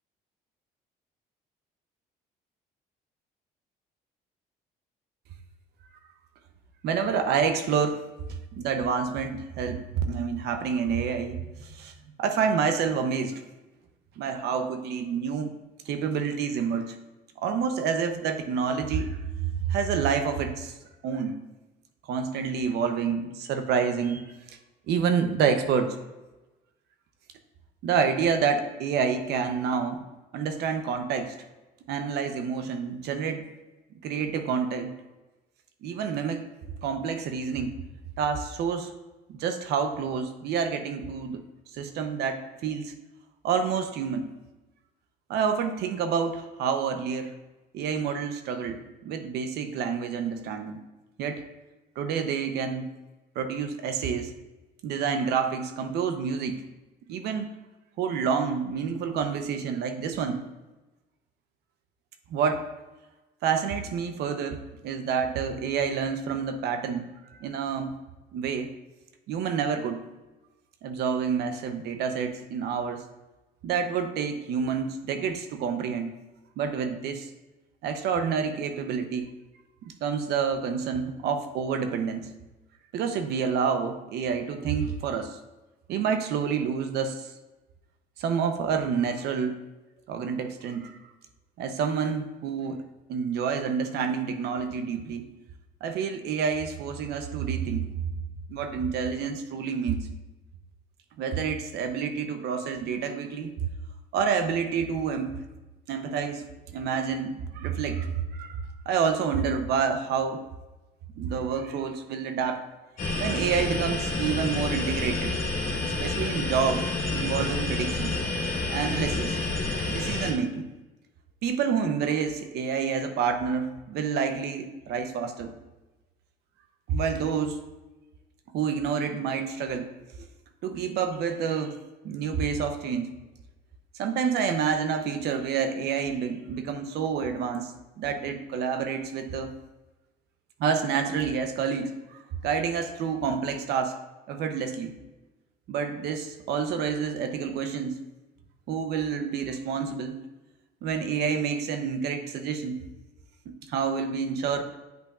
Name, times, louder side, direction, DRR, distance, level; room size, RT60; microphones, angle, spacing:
voice 1, 6.8-8.0 8.5-11.9 12.2-13.4 14.2-15.6 15.9-17.0 17.4-20.7 21.0-21.3 22.1-24.6 24.9-26.0 27.8-30.0 30.3-31.3 31.9-33.4 34.0-34.9 35.8-36.5 36.8-37.7 38.2-38.9 39.3-41.4 41.7-42.9 43.4-44.3 45.3-47.3 47.7-50.8 51.2-51.5 52.0-52.9 53.3-54.3 54.8-56.6 57.1-57.5 58.0-60.4 62.3-62.7 63.4-67.9 68.3-68.7 69.3-70.0 70.8-73.1 73.6-76.1 76.6-77.3 77.8-79.3 79.8-82.3 82.9-85.4 85.9-87.3 88.2-89.6 90.1-90.9 91.6-92.8 93.1-95.3 95.8-97.9 98.5-100.1 101.2-103.5 104.1-105.4 105.9-106.5 106.7-108.6 108.9-110.4 111.2-112.6 113.0-115.4 115.8-116.8 117.1-118.2 118.7-119.4 119.9-120.7 121.4-125.5 126.9-127.7 128.5-129.9 130.6-131.8 132.0-133.1 133.9-139.5 140.6-144.0 144.3-145.0 145.7-148.0 148.7-150.2 150.8-152.8 153.5-154.6, right 6 dB, 75° right, 7 dB, 0.8 m, -28 dB
sound 1, 113.0-120.3, left 2 dB, 55° left, 2.0 m, -29 dB
9.0 x 5.3 x 2.5 m, 1.1 s
cardioid pair, 110°, 17 cm